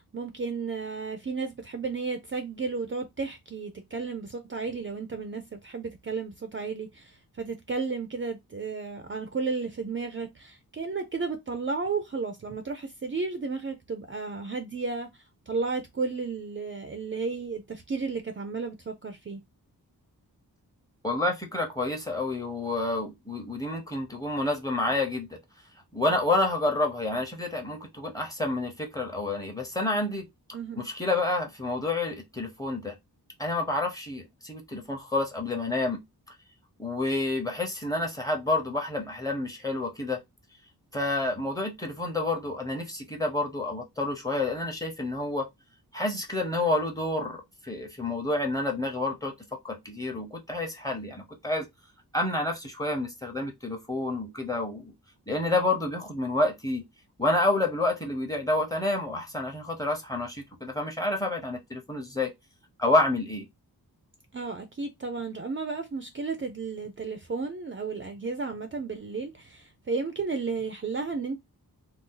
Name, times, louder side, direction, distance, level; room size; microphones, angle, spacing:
voice 1, 0.0-19.4 30.5-30.8 64.3-71.4, right 4 dB, 35° right, 0.5 m, -33 dB
voice 2, 21.0-25.4 25.9-30.3 30.8-33.0 33.4-36.0 36.8-40.2 40.9-45.5 45.9-49.3 49.6-51.7 52.1-54.9 55.3-56.8 57.2-62.3 62.8-63.5, left 2 dB, 10° left, 0.8 m, -29 dB
2.7 x 2.4 x 3.7 m
wide cardioid pair, 130°, 38 cm